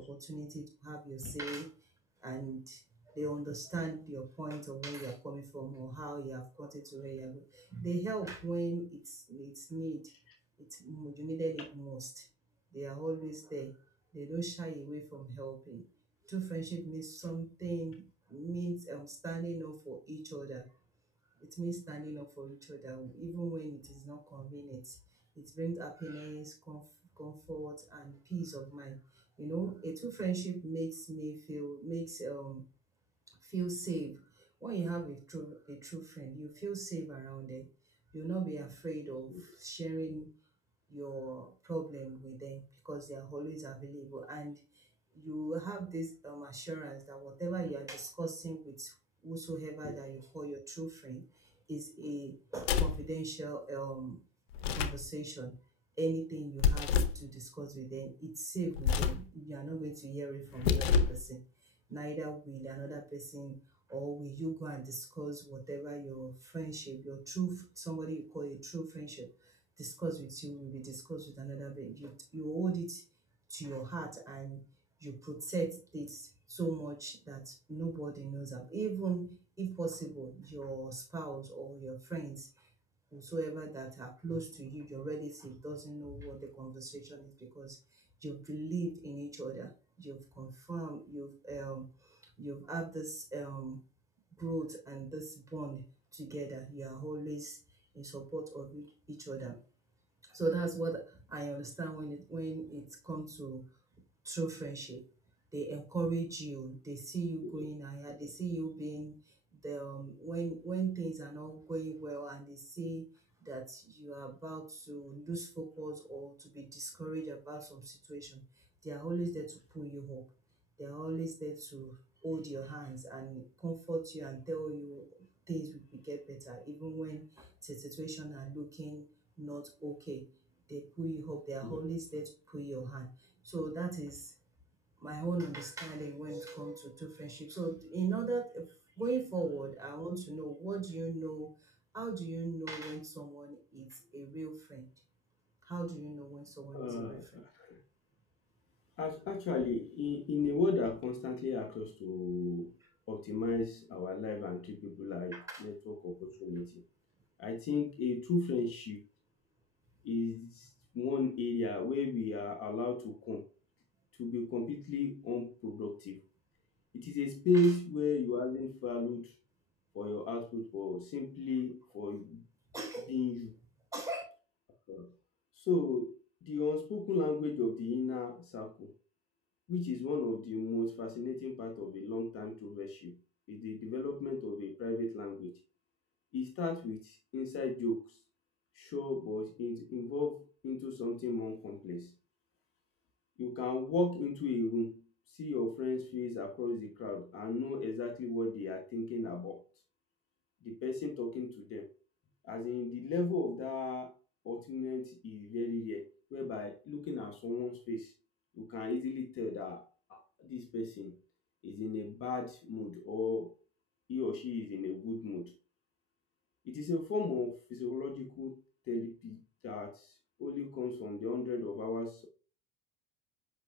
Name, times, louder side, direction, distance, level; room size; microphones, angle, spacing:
voice 1, 0.0-1.7 2.2-2.8 3.1-10.1 10.6-12.3 12.7-13.7 14.1-15.9 16.2-20.7 21.6-25.0 25.4-26.8 27.2-32.6 33.3-37.7 38.1-40.3 40.9-44.9 45.1-48.9 49.2-54.2 54.7-55.6 56.0-63.6 63.9-73.0 73.5-74.7 75.0-82.7 83.1-93.8 94.4-95.9 96.1-97.6 97.9-99.6 100.3-103.7 104.2-105.0 105.5-109.4 109.6-113.1 113.4-120.2 120.8-121.9 122.2-129.1 129.4-130.2 130.7-134.3 135.0-144.9 145.7-147.4 155.3-155.6 167.5-167.7 172.7-173.1 173.9-174.2, right 3 dB, 10° right, 3.5 m, -40 dB
sound 1, 52.6-53.1 54.5-55.0 56.6-57.2 58.7-59.3 60.5-61.2, left 6 dB, 85° left, 0.8 m, -28 dB
voice 2, 146.7-147.8 149.0-152.8 153.1-156.8 157.4-159.0 160.0-163.4 164.2-166.2 166.9-169.3 169.9-172.4 173.1-173.5 174.9-175.2 175.5-176.1 176.4-178.9 179.7-183.2 183.5-185.6 186.3-188.2 188.7-192.2 193.4-199.6 200.6-201.9 202.4-204.1 204.4-208.1 208.6-211.2 211.6-213.5 214.1-215.5 216.6-218.6 218.9-222.3, left 3 dB, 45° left, 1.3 m, -35 dB
8.1 x 5.6 x 2.3 m
hypercardioid pair, 85°, 30 cm